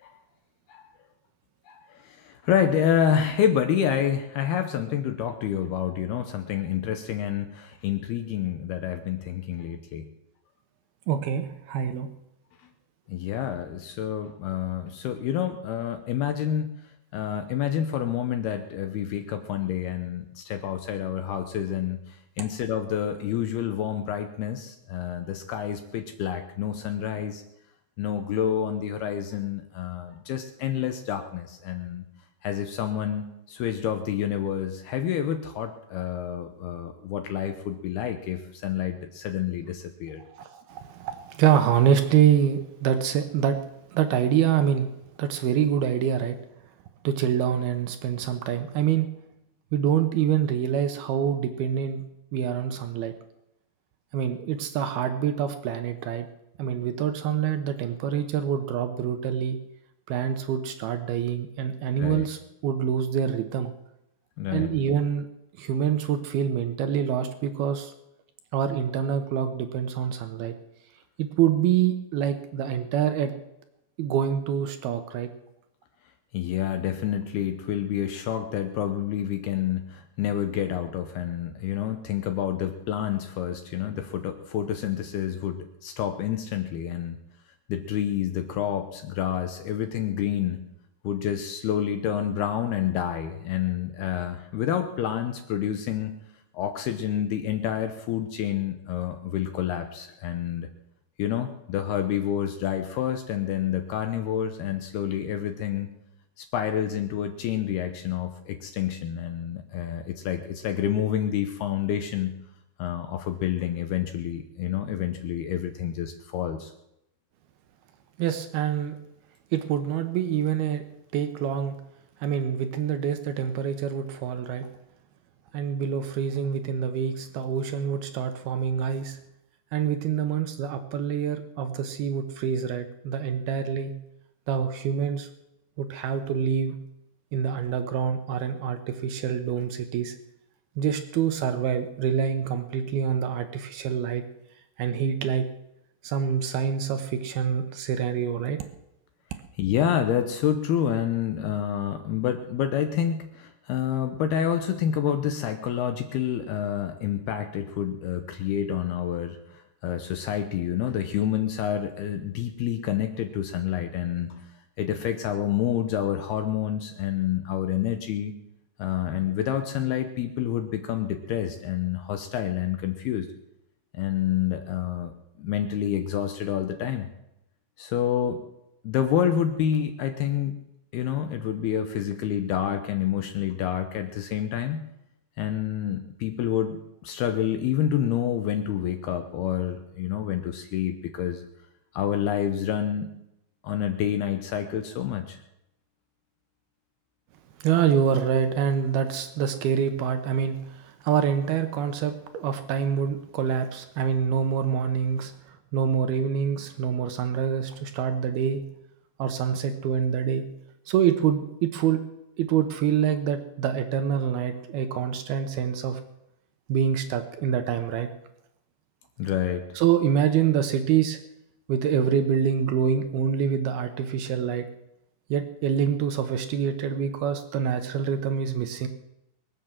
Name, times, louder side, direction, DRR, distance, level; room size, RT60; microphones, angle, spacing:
voice 1, 1.7-10.1 13.1-16.7 17.1-27.4 28.0-32.0 32.4-40.2 62.0-62.3 64.4-64.8 76.3-87.2 87.7-90.6 91.0-96.2 96.5-100.7 101.2-105.9 106.4-112.3 112.8-116.7 149.6-159.4 159.8-164.4 164.8-168.3 168.8-173.3 173.9-175.1 175.4-177.1 177.8-178.4 178.8-180.6 180.9-184.8 185.4-191.4 191.9-193.1 193.6-195.4 219.2-219.7, left 10 dB, 75° left, 7 dB, 2.4 m, -28 dB
voice 2, 11.1-12.1 40.4-43.6 43.9-44.9 45.2-46.4 47.0-49.1 49.7-52.0 52.3-53.1 54.1-56.3 56.6-59.6 60.1-63.7 64.5-65.3 65.6-67.9 68.5-70.5 71.2-73.3 74.0-75.3 118.2-119.0 119.5-120.8 121.1-121.8 122.2-124.7 125.5-129.2 129.7-134.0 134.5-135.3 135.8-136.8 137.3-140.1 140.8-144.2 144.8-145.5 146.0-148.6 197.6-205.3 205.7-208.6 209.2-210.5 210.9-212.0 212.4-216.0 216.7-218.1 219.6-221.2 221.7-224.7 225.3-228.9, right 8 dB, 80° right, 8 dB, 2.2 m, -26 dB
23.5 x 8.1 x 7.5 m, 0.85 s
omnidirectional pair, 5.8 m